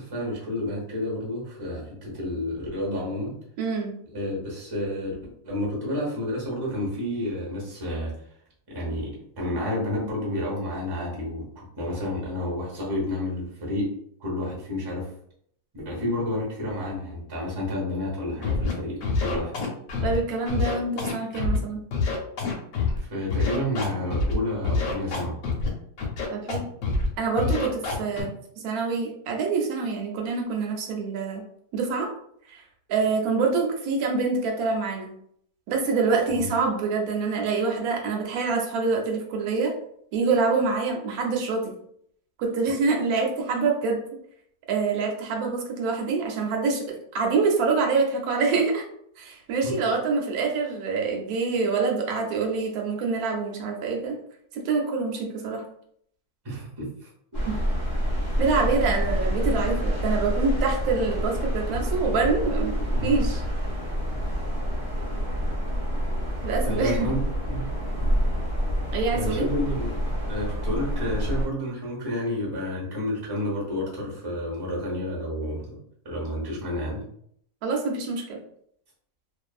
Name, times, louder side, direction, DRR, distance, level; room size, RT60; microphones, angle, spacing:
voice 1, 0.0-3.3 4.1-5.1 5.4-8.1 8.7-13.9 14.2-15.1 15.7-19.5 23.0-25.3 36.3-36.5 49.6-49.7 56.4-57.1 62.9-63.2 66.6-67.2 67.5-67.6 69.1-69.9 70.3-75.8 76.0-77.0, left 1 dB, 20° right, -4 dB, 0.7 m, -30 dB
voice 2, 3.6-3.9 20.0-21.8 26.3-26.7 27.2-28.3 28.6-31.4 31.7-32.1 32.5-32.6 32.9-35.1 35.7-39.7 40.1-41.6 42.4-44.0 44.7-48.8 49.2-54.2 54.5-55.6 57.5-57.6 58.4-63.4 66.4-67.1 68.9-69.5 77.6-78.4, right 4 dB, 70° right, 0 dB, 1.1 m, -26 dB
Scratching (performance technique), 18.4-18.7 19.0-20.2 20.5-21.6 21.9-23.0 23.3-24.3 24.6-25.7 26.0-26.6 26.8-27.1 27.4-28.2, left 3 dB, 65° left, 1.0 m, -26 dB
sound 1, 57.3-71.5, equal, 40° left, 1.0 m, -27 dB
2.6 x 2.4 x 2.4 m, 0.68 s
omnidirectional pair, 1.7 m